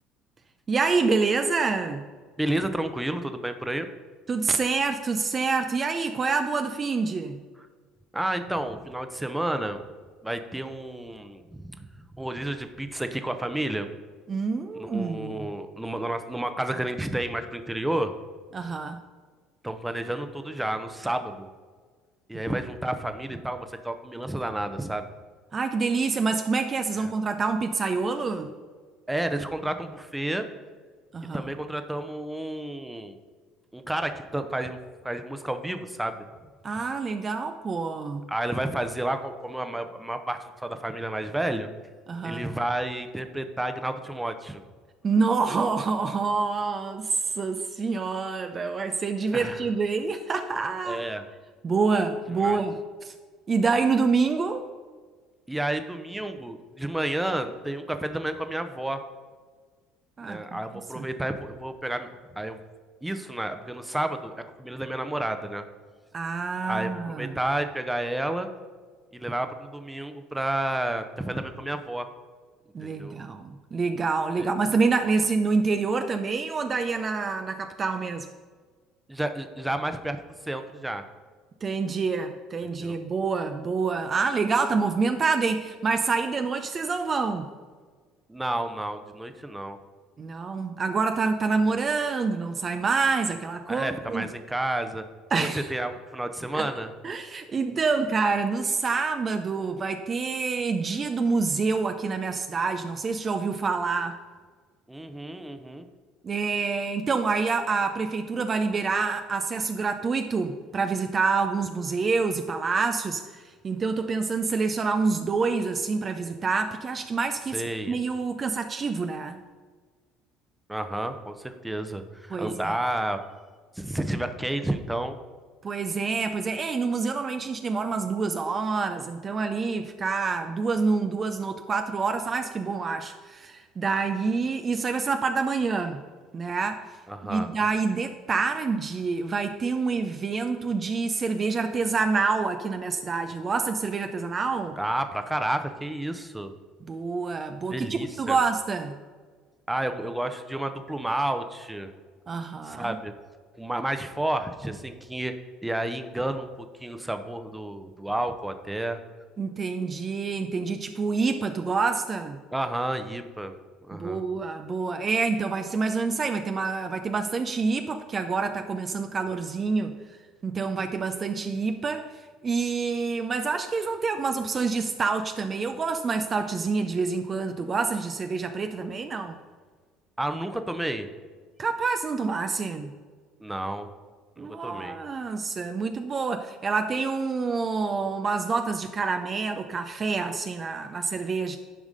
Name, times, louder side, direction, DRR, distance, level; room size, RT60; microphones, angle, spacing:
voice 1, 0.7-2.0 4.3-7.4 14.3-15.5 18.5-19.0 25.5-28.5 31.1-31.4 36.6-38.3 42.1-42.4 45.0-51.0 51.6-53.1 53.5-54.7 60.2-61.1 66.1-67.4 72.7-78.3 81.6-87.5 90.2-94.3 95.3-95.7 96.5-96.7 97.0-104.2 106.2-119.4 122.3-122.7 125.6-136.0 136.3-136.9 137.2-144.8 146.8-149.0 152.3-153.0 159.4-162.4 163.9-170.0 170.4-179.4 181.6-182.9 184.4-191.6, right 4 dB, 35° right, 7 dB, 0.6 m, -27 dB
voice 2, 2.4-3.9 8.1-9.8 10.2-11.9 12.2-13.9 14.8-18.1 19.6-21.5 22.3-25.0 29.1-30.5 31.3-33.2 33.7-34.8 35.0-36.2 38.3-41.7 42.2-44.6 49.3-49.6 50.9-51.2 52.4-52.6 55.5-59.0 60.2-62.1 62.4-62.6 63.0-65.6 66.6-68.5 69.1-72.1 72.8-73.1 74.4-74.5 79.1-80.2 80.4-81.0 82.8-82.9 88.3-89.8 93.7-95.0 95.4-96.9 104.9-105.9 117.5-118.0 120.7-123.2 123.7-125.2 137.1-137.5 144.8-146.5 147.7-148.4 149.7-151.9 152.6-153.1 153.6-155.3 155.6-159.0 162.5-163.5 163.9-164.2 180.2-181.1 183.4-183.9 184.4-185.0, right 1 dB, 10° right, 8 dB, 0.9 m, -31 dB
11.0 x 4.8 x 5.4 m, 1.5 s
hypercardioid pair, 65°, 0 cm